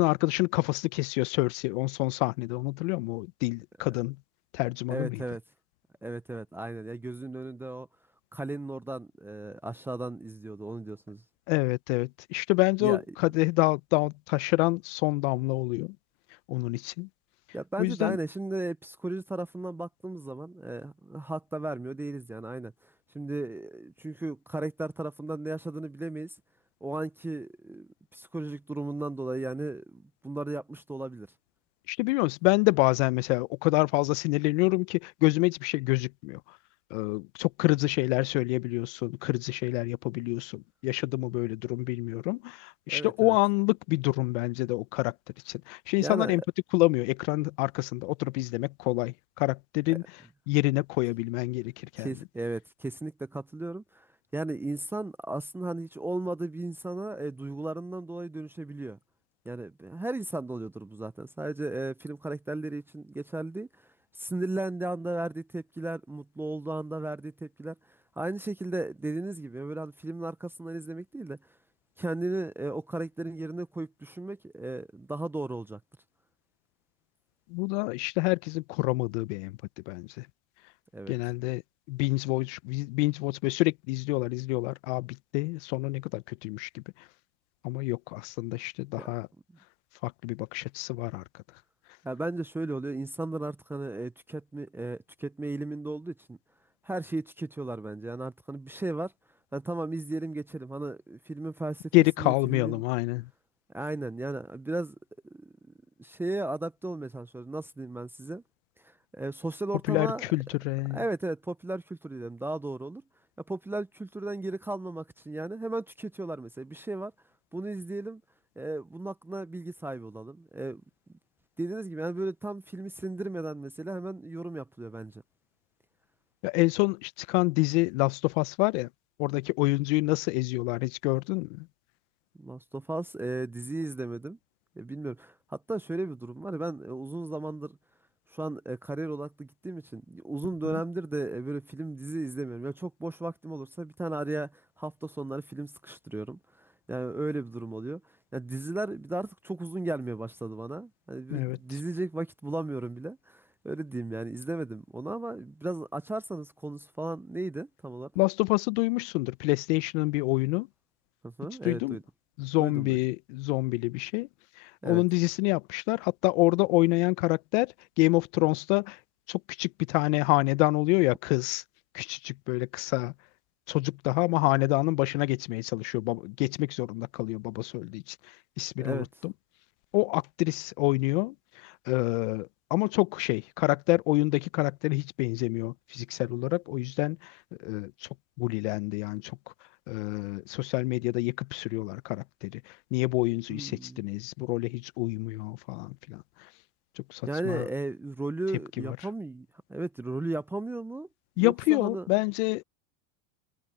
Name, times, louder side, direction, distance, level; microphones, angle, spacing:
voice 1, 0.0-4.2 4.5-5.2 11.5-16.0 16.5-17.1 17.8-18.2 31.9-36.4 36.9-45.1 45.5-46.4 46.7-50.0 50.5-52.1 77.5-79.6 79.9-80.3 81.1-81.6 81.9-86.8 87.6-89.3 90.0-91.2 101.9-103.3 109.9-111.0 126.4-128.9 129.2-131.7 140.7-140.8 151.3-151.8 158.2-160.7 161.6-162.0 162.4-164.3 164.6-169.0 169.3-171.6 171.9-173.1 173.7-179.3 179.9-187.4 187.6-188.1 188.4-189.4 189.9-196.2 197.1-197.7 201.4-202.6, left 24 dB, 60° left, 0.7 m, -27 dB
voice 2, 4.9-5.4 6.0-7.9 8.3-11.2 12.8-13.0 17.5-22.7 23.1-26.4 26.8-31.3 42.9-43.4 46.0-46.3 49.9-50.0 52.0-54.1 54.3-59.0 59.5-63.7 64.2-71.4 72.0-75.8 80.9-81.1 89.0-89.1 92.0-96.4 96.8-99.1 99.5-101.9 102.2-102.8 103.7-105.0 105.4-105.5 106.0-108.4 108.8-110.2 110.9-113.0 113.5-117.1 117.5-118.2 118.6-120.8 121.6-125.2 132.4-134.4 134.8-137.8 138.3-148.0 148.3-158.1 161.2-162.0 162.6-163.0 164.8-165.0 178.8-179.1 193.5-194.0 197.3-201.1 201.4-202.1, right 2 dB, 5° right, 0.5 m, -35 dB
supercardioid pair, 145°, 40 cm